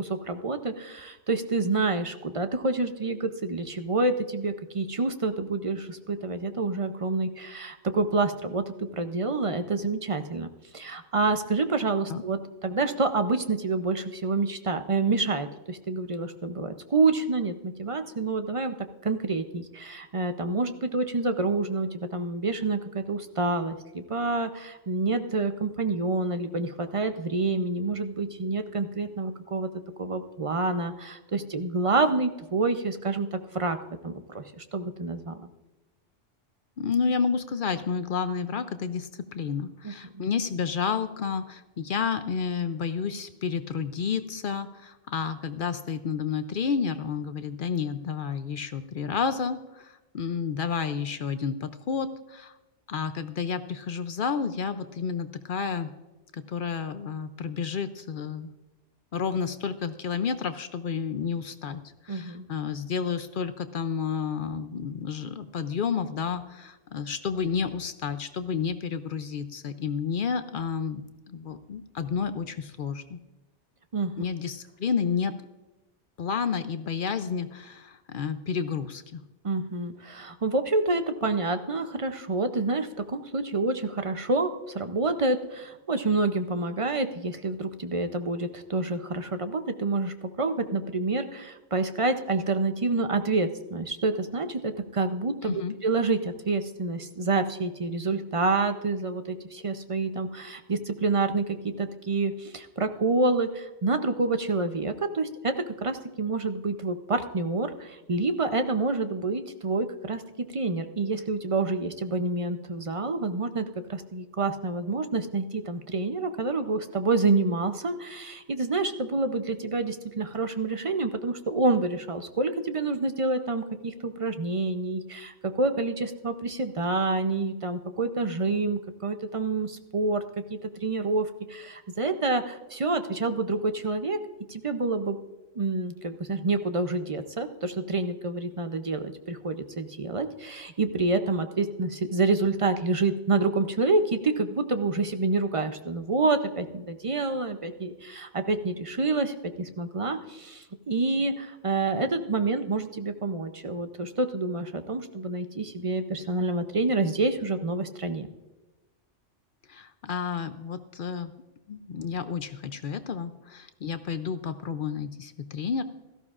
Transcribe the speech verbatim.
кусок работы. То есть ты знаешь, куда ты хочешь двигаться, для чего это тебе, какие чувства ты будешь испытывать. Это уже огромный такой пласт работы ты проделала, это замечательно. А скажи, пожалуйста, вот тогда что обычно тебе больше всего мечта, э, мешает? То есть ты говорила, что бывает скучно, нет мотивации, но вот давай вот так конкретней. Э, там может быть очень загружено, у тебя там бешеная какая-то усталость, либо нет э, компаньона, либо не хватает времени, может быть, и нет конкретного какого-то такого плана. То есть главный твой, э, скажем так, враг в этом вопросе, что бы ты назвала? Ну, я могу сказать, мой главный враг- это дисциплина. Мгм. Мне себя жалко, я, э, боюсь перетрудиться, а когда стоит надо мной тренер, он говорит: "Да нет, давай еще три раза, м, давай еще один подход". А когда я прихожу в зал, я вот именно такая, которая, а, пробежит, э, ровно столько километров, чтобы не устать. Мгм. А, сделаю столько там, а, ж подъемов, да, э, чтобы не устать, чтобы не перегрузиться. И мне, ам, во одной очень сложно. Мгм. Нет дисциплины, нет плана и боязни, э, перегрузки. Мгм. В общем-то, это понятно, хорошо. Ты знаешь, в таком случае очень хорошо сработает, очень многим помогает. Если вдруг тебе это будет тоже хорошо работать, ты можешь попробовать, например, поискать альтернативную ответственность. Что это значит? Это как будто бы Мгм. переложить ответственность за все эти результаты, за вот эти все свои там дисциплинарные какие-то такие проколы на другого человека. То есть это как раз-таки может быть твой партнер, либо это может быть твой как раз-таки тренер. И если у тебя уже есть абонемент в зал, возможно, это как раз-таки классная возможность найти там тренера, который бы с тобой занимался. И ты знаешь, это было бы для тебя действительно хорошим решением, потому что он бы решал, сколько тебе нужно сделать там каких-то упражнений, какое количество приседаний, там какой-то жим, какой-то там спорт, какие-то тренировки. За это все отвечал бы другой человек, и тебе было бы М, как бы, знаешь, некуда уже деться. То, что тренер говорит, надо делать, приходится делать. И при этом ответственность за результат лежит на другом человеке, и ты как будто бы уже себя не ругаешь, что ну вот, опять не доделала, опять не, опять не решилась, опять не смогла. И э, этот момент может тебе помочь. Вот что ты думаешь о том, чтобы найти себе персонального тренера здесь уже в новой стране? А, вот, э, я очень хочу этого. Я пойду попробую найти себе тренера.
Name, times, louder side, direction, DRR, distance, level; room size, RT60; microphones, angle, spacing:
voice 1, 0.0-10.5 10.7-29.7 30.0-33.8 34.0-35.5 39.8-40.2 62.1-62.5 73.9-74.2 79.4-95.5 95.8-110.2 110.5-130.2 130.5-134.2 134.5-135.2 135.6-158.3, right 3 dB, 40° right, 8 dB, 0.5 m, -28 dB
voice 2, 36.8-52.6 52.9-55.9 56.3-58.5 59.1-73.2 74.2-75.3 76.2-79.2 95.4-95.7 159.7-161.3 161.7-165.8, left 6 dB, 60° left, 11 dB, 0.6 m, -30 dB
17.0 x 13.5 x 2.4 m, 1.1 s
omnidirectional pair, 1.2 m